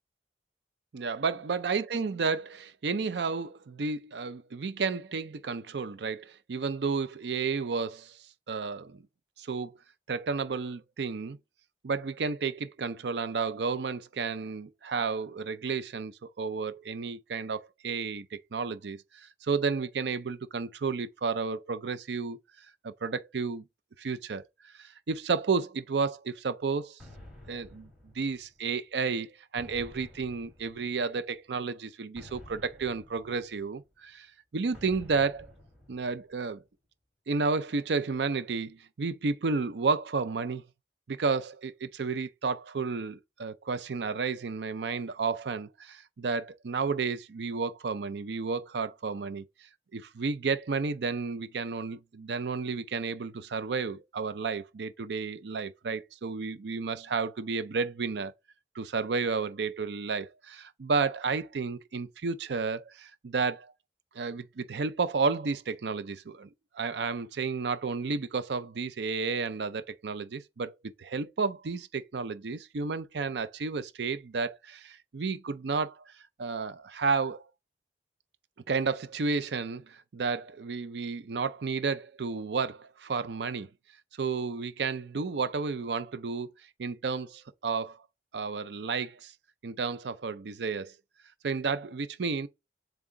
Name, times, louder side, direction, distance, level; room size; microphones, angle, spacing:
voice 1, 0.9-8.2 8.5-9.0 9.4-9.7 10.1-11.4 11.8-16.1 16.4-22.4 22.8-23.6 24.0-24.4 24.7-27.0 27.5-27.9 28.1-34.3 34.5-35.5 35.9-36.6 37.3-40.6 41.1-49.4 49.9-58.3 58.8-63.7 64.1-66.5 66.7-70.7 71.0-76.0 76.4-77.4 78.7-83.7 84.2-86.5 86.8-88.0 88.3-89.3 89.6-90.9 91.4-92.5, right 4 dB, 70° right, 0.5 m, -32 dB
sound 1, 27.0-28.8 29.6-31.3 32.1-33.9 34.7-36.5, left 1 dB, 5° right, 2.6 m, -52 dB
7.3 x 3.5 x 3.9 m
head